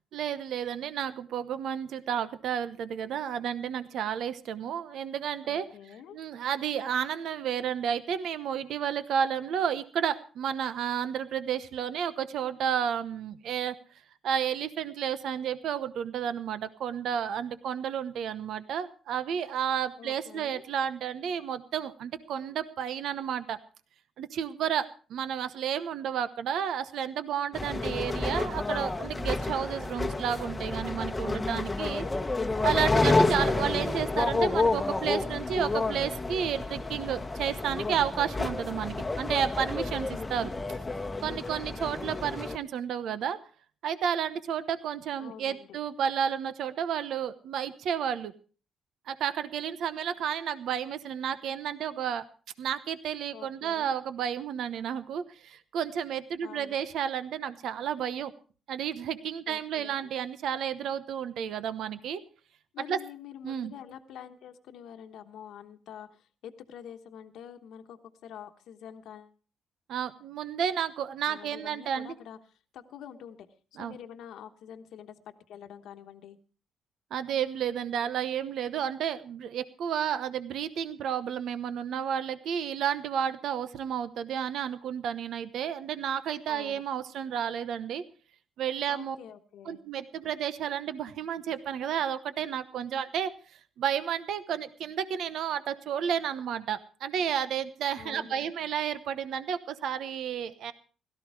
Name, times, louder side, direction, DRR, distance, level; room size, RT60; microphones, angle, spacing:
voice 1, 0.1-5.7 6.1-13.7 14.2-23.6 24.2-32.0 32.6-40.5 41.2-43.4 43.8-48.3 49.1-52.2 52.6-58.3 58.7-62.2 62.9-63.0 63.4-63.7 69.9-72.1 73.8-73.9 77.1-88.0 88.6-89.2 89.7-93.3 93.8-100.7, right 8 dB, 75° right, 12 dB, 1.0 m, -31 dB
voice 2, 5.4-6.2 20.0-20.6 27.7-28.4 45.2-45.8 53.3-53.9 56.4-56.8 59.5-60.1 62.7-69.4 71.3-73.4 73.8-76.4 86.5-86.8 88.9-89.8 98.0-98.3, left 9 dB, 80° left, 6 dB, 1.2 m, -47 dB
sound 1, 27.5-42.6, left 3 dB, 20° left, 1.0 m, -29 dB
17.0 x 13.0 x 4.7 m, 0.39 s
cardioid pair, 90°, 0 cm